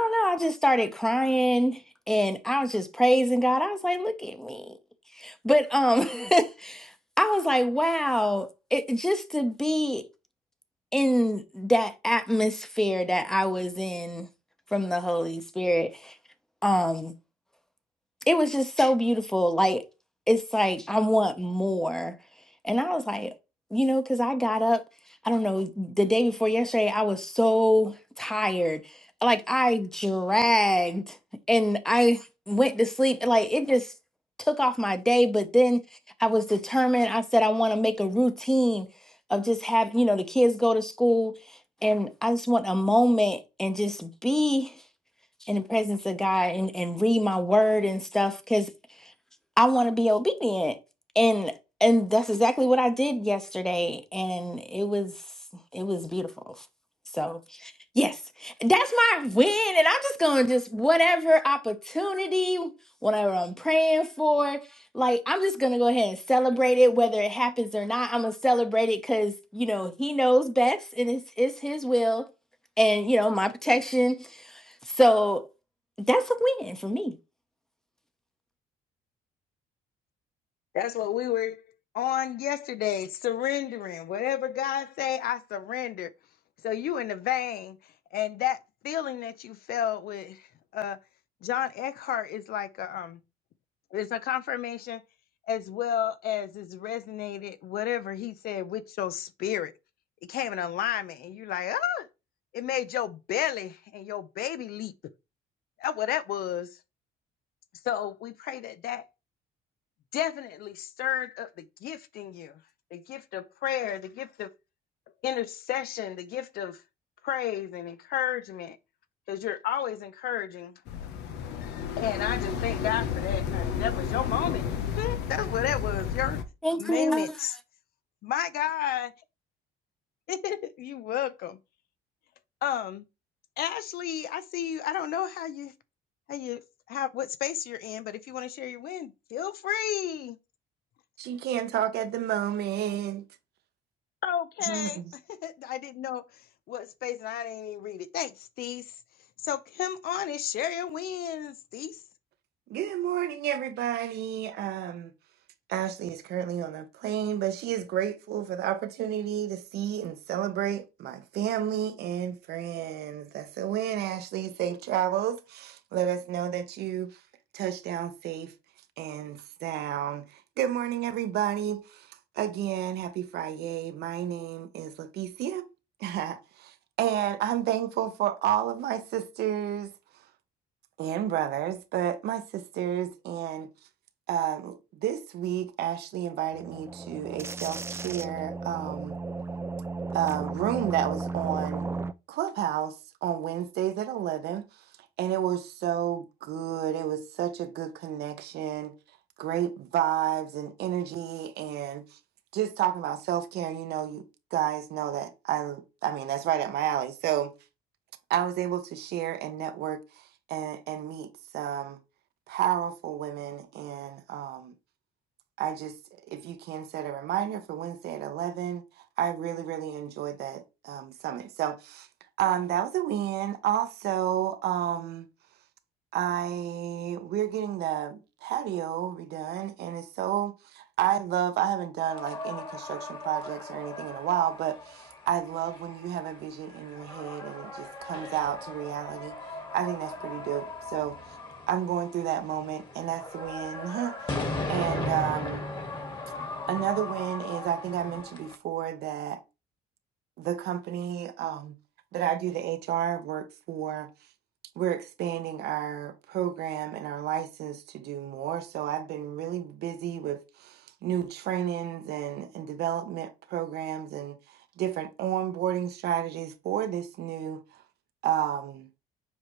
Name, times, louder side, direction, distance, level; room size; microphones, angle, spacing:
voice 1, 0.0-4.8 5.2-6.9 7.2-10.1 10.9-14.3 14.7-16.1 16.6-17.1 18.3-19.9 20.3-22.2 22.6-23.3 23.7-24.8 25.2-28.9 29.2-31.2 31.5-33.9 34.4-35.8 36.2-38.9 39.3-41.3 41.8-44.8 45.4-48.7 49.6-50.8 51.1-55.1 55.7-56.5 57.1-62.7 63.0-64.6 64.9-72.3 72.8-74.5 74.9-75.5 76.1-77.2 126.6-127.3, equal, 5° left, 0.9 m, -24 dB
voice 2, 80.7-81.7 81.9-86.1 86.6-87.8 88.1-90.5 90.7-91.0 91.4-93.2 93.9-95.0 95.5-99.7 100.3-102.1 102.5-104.9 105.8-106.8 107.8-109.0 110.1-112.6 112.9-114.5 115.2-116.8 117.2-118.8 119.3-120.8 121.6-124.6 125.0-126.4 126.8-127.5 128.2-129.1 130.3-131.6 132.6-133.1 133.6-135.7 136.3-136.6 136.9-140.4 144.2-145.0 145.3-146.2 146.7-148.9 149.4-152.0, left 11 dB, 65° left, 0.7 m, -31 dB
sound 1, 120.9-126.4, left 8 dB, 85° left, 1.0 m, -31 dB
voice 3, 141.2-143.3 144.7-145.1 152.7-155.1 155.7-167.1 167.5-168.5 169.0-172.1 172.4-175.6 176.0-179.9 181.0-183.7 184.3-189.2 190.1-191.9 192.3-194.7 195.2-199.0 199.4-202.1 202.5-207.5 208.3-210.0 210.5-212.0 212.5-214.7 215.6-216.0 216.2-218.8 219.2-222.1 222.4-225.3 226.1-239.4 239.7-241.2 241.7-245.7 246.7-249.4 250.4-251.8 252.1-254.1 254.8-264.4 264.8-267.6 268.2-268.9, right 11 dB, 75° right, 1.1 m, -31 dB
sound 2, 186.5-192.1, right 3 dB, 15° right, 0.4 m, -35 dB
sound 3, 232.0-248.6, left 2 dB, 25° left, 1.8 m, -38 dB
7.2 x 4.9 x 3.2 m
cardioid pair, 110°, 17 cm